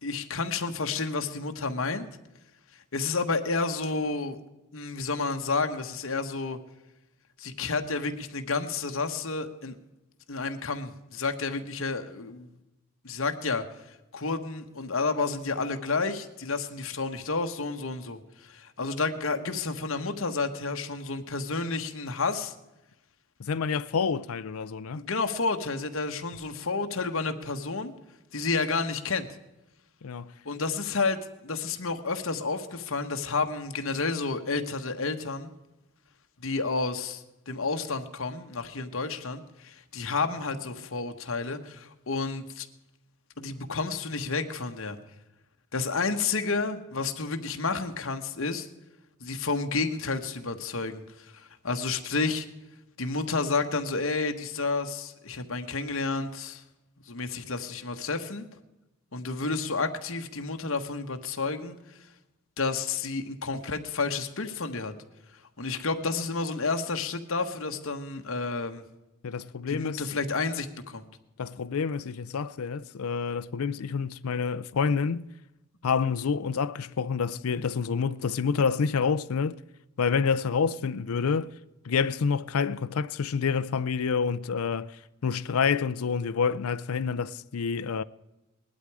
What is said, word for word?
ich kann schon verstehen, was die Mutter meint. Es ist aber eher so, hm, wie soll man sagen, das ist eher so, sie kehrt ja wirklich eine ganze Rasse in, in einem Kamm. Sie sagt ja wirklich, äh, sie sagt ja, Kurden und Araber sind ja alle gleich, die lassen die Frau nicht raus, so und so und so. Also da gibt es dann von der Mutterseite her schon so einen persönlichen Hass. Das nennt man ja Vorurteil oder so, ne? Genau, Vorurteil. Sie hat ja schon so ein Vorurteil über eine Person, die sie ja gar nicht kennt. Ja. Und das ist halt, das ist mir auch öfters aufgefallen, das haben generell so ältere Eltern, die aus dem Ausland kommen, nach hier in Deutschland, die haben halt so Vorurteile und die bekommst du nicht weg von der. Das Einzige, was du wirklich machen kannst, ist, sie vom Gegenteil zu überzeugen. Also sprich, die Mutter sagt dann so, ey, dies, das, ich habe einen kennengelernt, so mäßig, lass dich mal treffen. Und du würdest so aktiv die Mutter davon überzeugen, dass sie ein komplett falsches Bild von dir hat. Und ich glaube, das ist immer so ein erster Schritt dafür, dass dann äh, ja, das Problem die Mutter ist, vielleicht Einsicht bekommt. Das Problem ist, ich sag's ja jetzt, äh, das Problem ist, ich und meine Freundin haben so uns abgesprochen, dass wir, dass unsere Mutter, dass die Mutter das nicht herausfindet, weil wenn die das herausfinden würde, gäbe es nur noch kalten Kontakt zwischen deren Familie und äh, nur Streit und so. Und wir wollten halt verhindern, dass die äh,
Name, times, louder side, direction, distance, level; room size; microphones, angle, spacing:
voice 1, 0.0-2.0 2.7-4.4 4.7-6.6 7.4-9.8 10.3-12.5 13.0-13.6 14.1-22.5 24.9-27.9 28.3-29.3 30.4-35.5 36.4-42.7 43.4-45.0 45.7-48.7 49.2-52.5 53.0-56.6 57.1-58.4 59.1-61.8 62.6-64.9 65.6-68.8 69.7-71.0, left 4 dB, 70° left, 1.3 m, -30 dB
voice 2, 23.4-25.0 30.0-30.3 69.2-70.0 71.4-75.3 75.8-79.6 80.0-81.5 81.8-88.0, left 5 dB, 85° left, 0.5 m, -28 dB
19.0 x 12.0 x 4.8 m
head